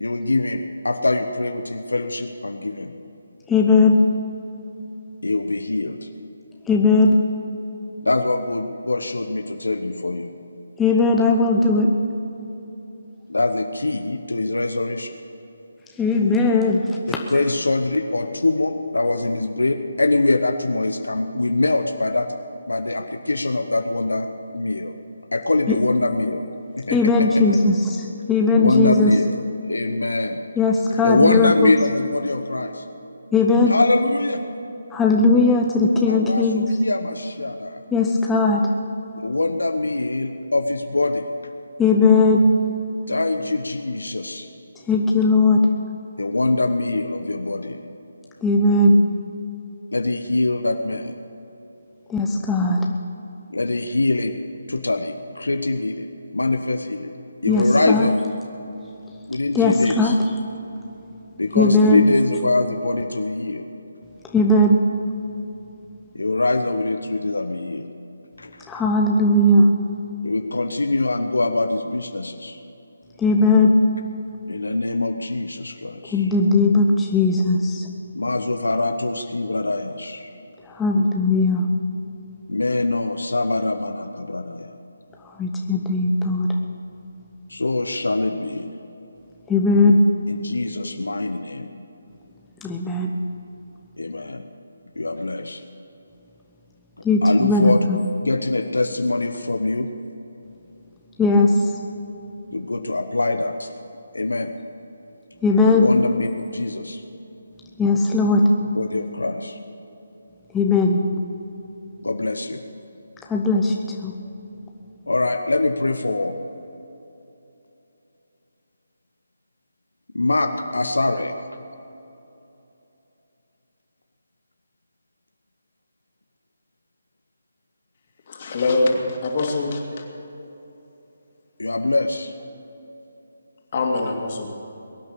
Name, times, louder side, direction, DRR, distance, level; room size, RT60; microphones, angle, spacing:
voice 1, 0.0-2.9 5.2-6.1 8.0-10.3 13.3-15.1 17.3-22.3 22.7-24.3 24.5-24.9 25.3-26.4 26.8-27.4 28.6-29.4 29.7-30.4 31.0-32.8 33.7-34.4 36.0-37.8 39.2-41.2 43.1-44.5 46.2-47.8 49.9-51.1 53.5-54.3 54.7-57.1 57.4-58.1 59.3-60.1 61.4-63.7 66.1-67.9 68.4-68.5 70.2-72.6 74.5-76.3 78.1-80.3 82.5-84.7 87.5-88.7 90.3-91.7 94.0-94.4 95.0-95.6 97.2-97.8 98.2-99.9 102.5-103.7 104.1-104.5 105.7-107.0 108.7-109.6 112.0-112.6 115.1-116.4 120.1-121.6 131.6-132.3, left 2 dB, 80° left, 6 dB, 1.0 m, -23 dB
voice 2, 3.5-4.0 6.7-7.2 10.8-11.9 16.0-16.9 25.7-25.8 26.9-29.1 30.6-31.7 33.3-33.8 34.9-36.6 37.9-38.7 41.8-42.5 44.9-45.7 48.4-49.0 52.1-52.9 57.5-58.1 59.5-60.2 61.5-62.0 64.3-64.8 68.7-69.7 73.2-73.8 76.1-77.8 80.7-81.7 85.4-86.5 89.5-90.0 92.6-93.1 97.0-98.0 101.2-101.6 105.4-105.9 107.8-108.5 110.5-111.0 113.3-114.1, left 2 dB, 10° left, 0 dB, 0.8 m, -18 dB
voice 3, 128.3-130.0 133.7-134.5, left 2 dB, 45° left, 0 dB, 2.8 m, -23 dB
22.0 x 9.3 x 6.9 m, 2.9 s
figure-of-eight pair, 150°, 0 cm